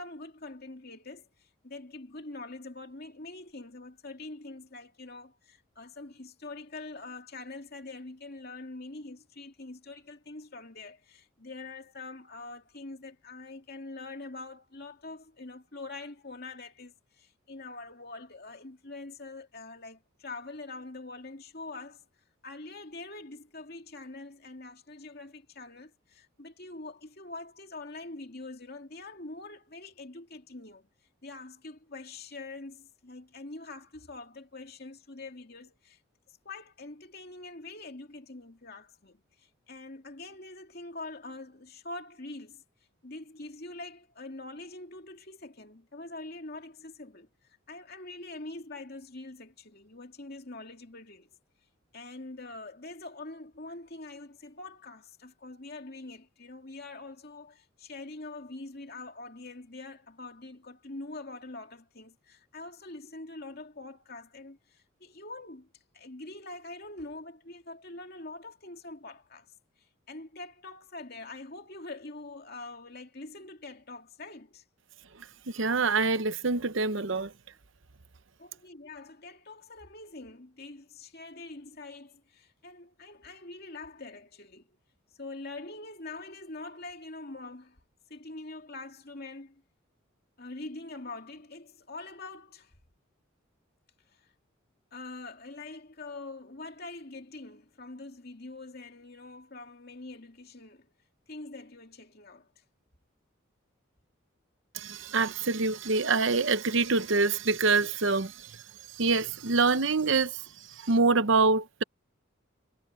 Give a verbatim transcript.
some good content creators that give good knowledge about many, many things, about certain things, like, you know, uh, some historical uh, channels are there. We can learn many history thing historical things from there. There are some uh, things that I can learn about lot of, you know, flora and fauna that is in our world. Uh, influencer uh, like travel around the world and show us. Earlier there were Discovery channels and National Geographic channels, but you wa- if you watch these online videos, you know, they are more very educating you. They ask you questions, like, and you have to solve the questions through their videos. It's quite entertaining and very educating, if you ask me. And again, there's a thing called uh, short reels. This gives you like a knowledge in two to three seconds that was earlier not accessible. I, i'm really amazed by those reels, actually watching these knowledgeable reels. And uh, there's a, on one thing I would say, podcast. Of course, we are doing it. You know, we are also sharing our views with our audience. They are about they got to know about a lot of things. I also listen to a lot of podcasts, and y- you won't agree. Like, I don't know, but we got to learn a lot of things from podcasts. And TED talks are there. I hope you you uh, like listen to TED talks, right? Yeah, I listen to them a lot. Okay, yeah. So TED Talks are amazing. They share their insights, and I I really love that, actually. So learning is now, it is not like, you know, more sitting in your classroom and uh, reading about it. It's all about uh, like uh, what are you getting from those videos, and, you know, from many education things that you are checking out. Absolutely, I agree to this because, um, yes, learning is more about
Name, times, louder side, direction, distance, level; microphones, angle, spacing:
voice 1, 0.0-22.0 22.4-30.9 31.2-36.0 36.3-42.6 43.0-47.3 47.7-51.3 51.9-65.7 65.9-69.5 70.1-74.6 78.4-84.7 85.2-87.8 88.1-89.6 90.4-92.7 94.1-94.2 94.9-100.9 101.3-102.5, left 2 dB, 50° left, 2.6 m, -44 dB
voice 2, 75.5-77.3 104.7-108.6 109.0-110.4 110.8-111.8, right 4 dB, 65° right, 0.9 m, -25 dB
head